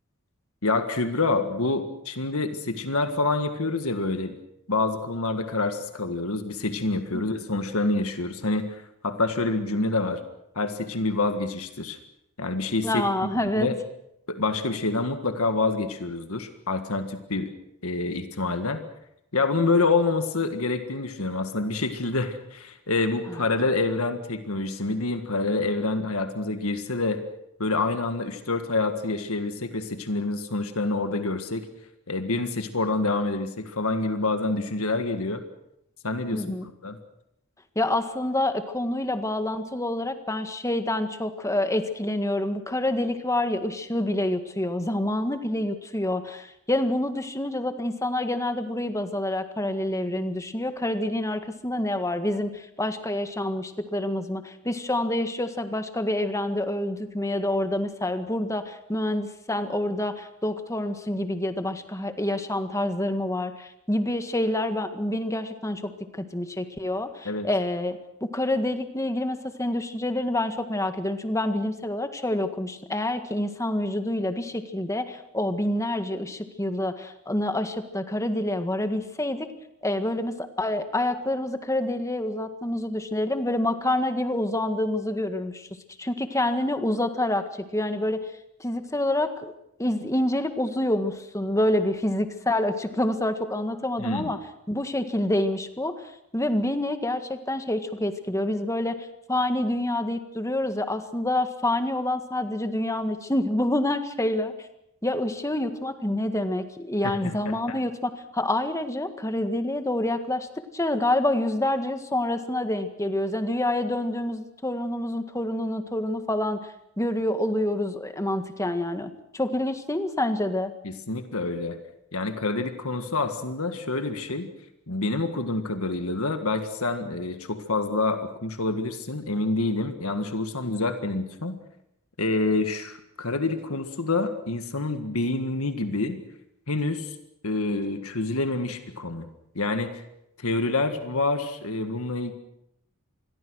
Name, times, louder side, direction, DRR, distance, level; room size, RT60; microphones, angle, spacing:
voice 1, 0.6-4.4 4.7-10.2 10.6-12.0 12.4-13.8 14.3-17.5 17.8-18.8 19.3-27.2 27.6-31.7 32.1-35.4 36.0-37.0 67.3-67.5 94.0-94.3 107.0-107.5 120.8-121.8 122.1-124.5 124.9-131.6 132.2-136.2 136.7-137.2 137.4-139.3 139.6-140.0 140.4-142.3, left 3 dB, 75° left, 8 dB, 1.7 m, -27 dB
voice 2, 12.8-13.7 36.3-36.7 37.8-79.5 79.8-85.7 86.0-87.4 87.7-88.2 88.6-89.5 89.8-94.4 94.7-99.0 99.3-104.5 105.0-110.5 110.7-120.7, left 1 dB, 15° left, 8 dB, 1.7 m, -27 dB
27.0 x 21.5 x 6.4 m, 0.80 s
head